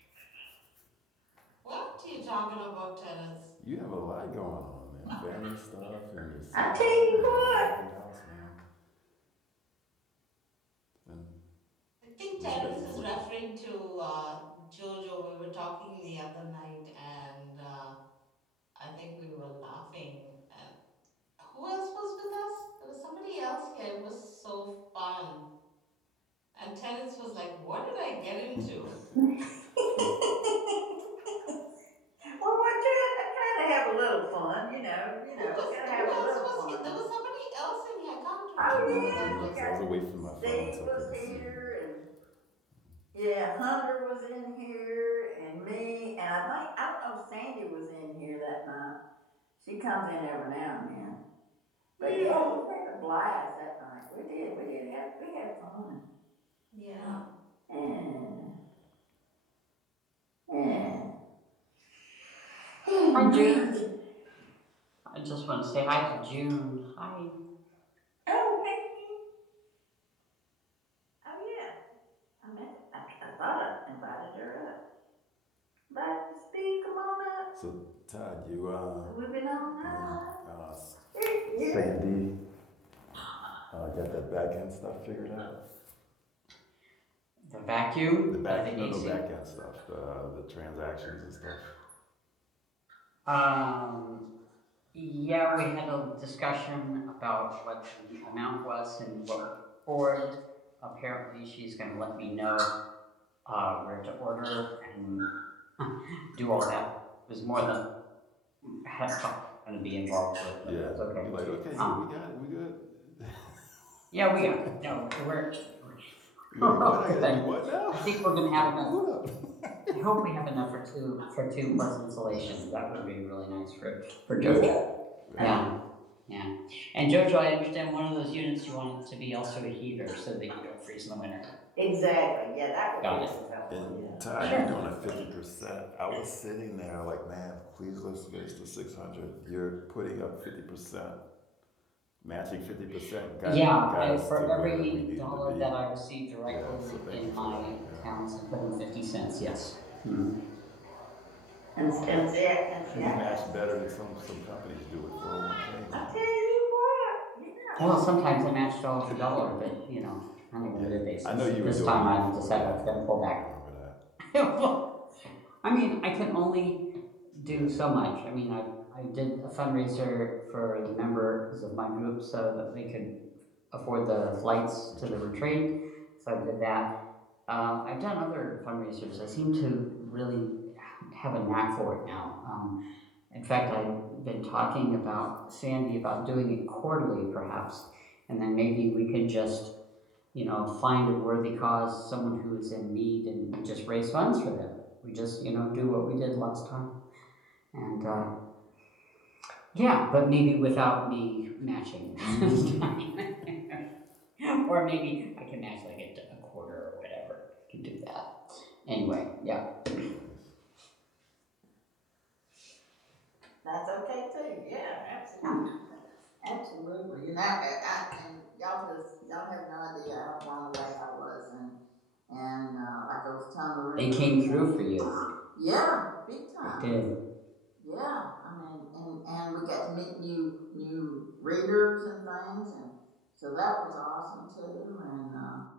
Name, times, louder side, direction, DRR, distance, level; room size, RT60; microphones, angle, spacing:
voice 1, 0.2-0.5 5.0-5.1 6.5-7.7 8.1-8.5 29.1-29.4 29.8-30.8 31.2-31.6 32.2-36.9 38.6-39.7 40.4-42.0 43.1-48.9 49.7-51.2 52.0-56.0 57.0-57.2 57.7-58.5 60.5-61.1 61.9-63.8 64.4-64.5 66.1-66.2 68.3-69.2 71.2-71.7 72.4-74.7 75.9-76.1 76.5-77.4 79.1-80.3 81.1-81.8 83.1-83.5 91.4-91.5 95.4-95.6 98.2-98.4 99.4-99.5 100.1-100.2 102.4-102.7 104.4-104.5 105.2-105.4 109.1-109.2 110.3-110.4 121.7-121.9 122.4-122.5 124.3-124.8 125.4-125.7 129.4-129.6 130.1-130.2 130.5-130.6 131.8-134.5 135.0-135.1 151.8-153.4 155.9-157.8 213.6-215.6 216.4-219.0 219.3-221.7 222.3-224.2 224.5-224.6 225.0-225.3 225.6-226.9 227.8-232.9 233.4-235.6, right 2 dB, 70° right, -3 dB, 0.4 m, -32 dB
voice 2, 1.6-3.3 12.0-17.9 18.8-20.7 21.4-25.4 26.5-28.9 29.4-29.5 32.2-32.4 35.3-39.5 52.0-52.6 56.7-57.3, right 1 dB, 50° right, -5 dB, 1.4 m, -39 dB
voice 3, 3.6-7.2 7.8-8.6 11.1-11.3 12.4-13.1 28.6-29.0 38.7-41.6 77.6-77.7 78.1-79.1 79.8-80.9 81.6-86.0 88.3-91.8 110.6-114.0 114.6-114.7 115.3-115.4 116.1-120.0 120.6-120.8 122.3-122.5 124.4-124.7 125.3-125.5 133.7-141.2 142.2-143.6 143.9-145.8 146.5-148.2 149.4-149.7 151.9-152.1 153.0-156.2 157.8-158.0 158.4-158.5 158.9-159.2 160.0-160.4 160.7-163.0 163.4-163.9 167.4-167.8 174.9-175.4 202.2-202.9 203.8-203.9, left 2 dB, 30° left, 2 dB, 0.4 m, -37 dB
voice 4, 63.1-63.7 65.1-67.4 87.4-88.9 93.3-94.2 94.9-99.4 99.9-100.3 101.0-102.6 103.5-104.6 104.9-105.2 105.8-106.8 107.3-107.7 108.6-109.3 109.7-110.5 110.8-111.2 111.8-111.9 114.1-114.5 114.8-116.1 116.6-116.9 117.2-117.3 118.1-118.9 120.0-124.6 125.4-125.7 126.3-131.5 133.0-133.3 134.5-134.6 143.4-147.7 148.0-149.7 150.0-150.3 152.9-153.1 157.8-160.2 160.5-161.4 161.6-162.2 162.5-163.4 164.3-164.7 165.2-165.3 165.6-166.7 167.3-168.6 168.9-173.1 173.7-176.0 176.3-176.8 177.5-180.5 180.8-183.0 183.3-189.6 190.3-194.7 195.0-196.9 197.1-197.2 197.7-198.3 199.7-202.5 203.7-203.8 204.4-206.1 206.4-207.4 207.7-208.2 208.5-209.6 210.0-210.2 212.6-212.7 215.4-215.6 215.9-216.0 224.0-225.1 226.6-227.1, right 1 dB, 20° right, -1 dB, 0.7 m, -30 dB
sound 1, 146.4-156.0, equal, 80° left, 0.6 m, -45 dB
2.4 x 2.0 x 3.0 m, 1.0 s
figure-of-eight pair, 60°, 0 cm